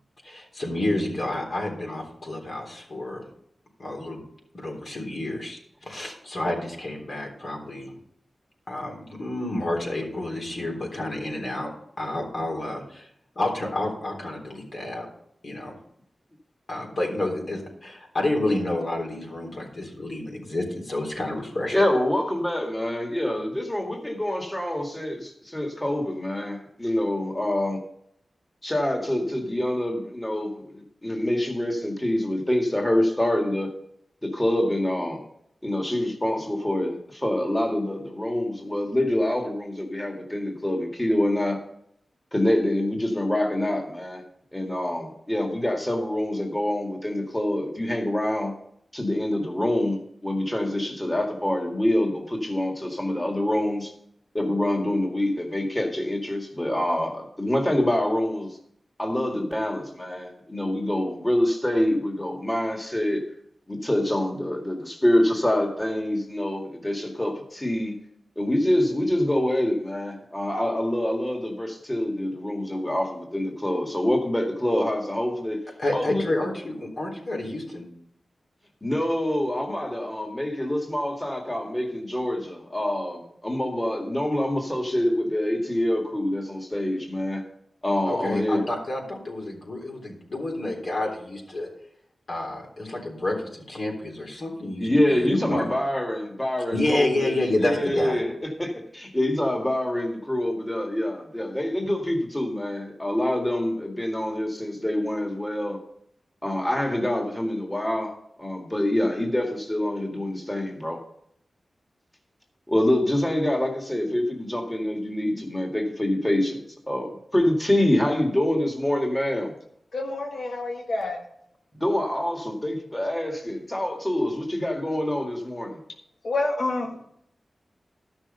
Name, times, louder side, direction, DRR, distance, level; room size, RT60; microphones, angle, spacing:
voice 1, 0.2-3.2 3.8-4.2 4.5-7.9 8.7-11.7 12.0-13.1 13.4-15.1 15.4-15.7 16.7-21.8 75.8-77.9 88.1-91.7 92.3-95.7 96.7-98.2, left 1 dB, 60° left, 0 dB, 3.5 m, -29 dB
voice 2, 21.7-27.8 28.6-33.7 34.2-35.2 35.6-41.6 42.3-44.2 44.5-48.5 48.9-53.9 54.3-58.6 59.0-63.3 63.7-67.9 68.4-75.6 75.9-76.3 78.8-87.4 87.8-88.6 94.8-105.8 106.4-111.0 112.7-119.5 121.7-125.8, left 1 dB, 15° left, 2 dB, 2.0 m, -26 dB
voice 3, 119.9-121.2 126.2-127.0, left 2 dB, 90° left, 0 dB, 1.6 m, -28 dB
13.0 x 6.2 x 5.5 m, 0.71 s
wide cardioid pair, 65°, 0 cm